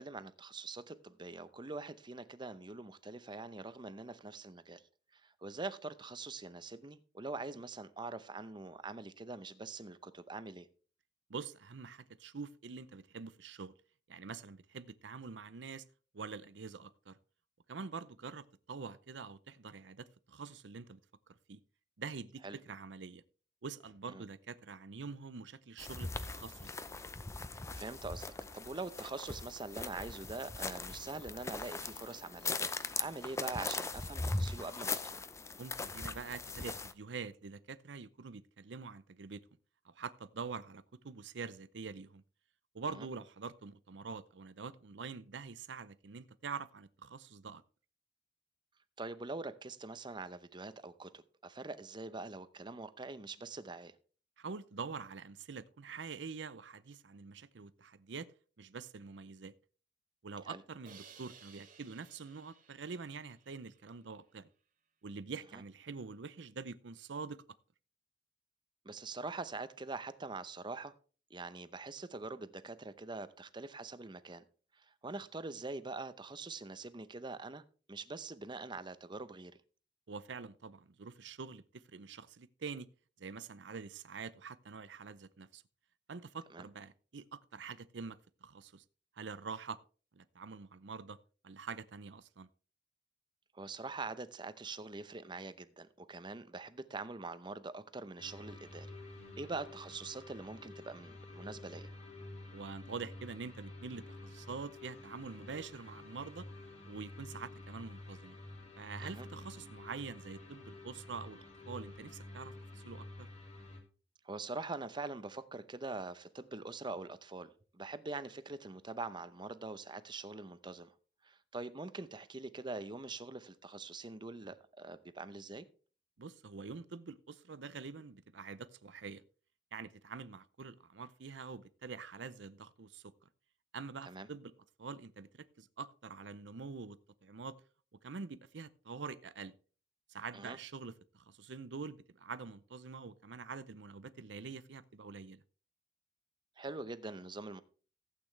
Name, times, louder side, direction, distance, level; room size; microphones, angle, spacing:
voice 1, 0.0-4.8 5.1-10.7 22.4-22.6 24.1-24.2 27.7-32.7 33.0-35.2 43.0-43.1 49.0-53.9 60.4-60.6 68.8-70.9 71.3-74.4 74.8-77.6 77.9-79.5 86.5-86.7 93.5-98.9 99.3-101.9 109.0-109.3 114.2-117.5 117.7-120.9 121.2-125.7 134.1-134.3 140.3-140.6 146.6-147.6, right 3 dB, 25° right, 0.7 m, -44 dB
voice 2, 11.3-13.7 14.1-15.9 16.1-17.2 17.7-21.0 21.5-21.6 22.0-23.2 23.6-26.7 35.6-39.4 39.8-42.2 42.7-47.6 54.4-58.3 58.6-59.5 60.2-64.5 65.0-67.4 80.1-82.9 83.2-85.6 86.1-88.8 89.2-89.8 90.1-91.2 91.4-92.5 99.2-99.4 102.5-106.5 106.9-108.4 108.8-113.3 126.2-129.2 129.7-133.1 133.7-134.5 134.8-137.6 138.0-139.6 140.1-145.4, right 5 dB, 85° right, 0.6 m, -46 dB
sound 1, 25.8-36.9, left 3 dB, 15° left, 0.6 m, -40 dB
Crash cymbal, 60.9-63.9, right 6 dB, 50° right, 1.6 m, -58 dB
sound 2, 98.2-113.8, left 2 dB, 40° left, 2.8 m, -50 dB
15.5 x 8.6 x 3.3 m
head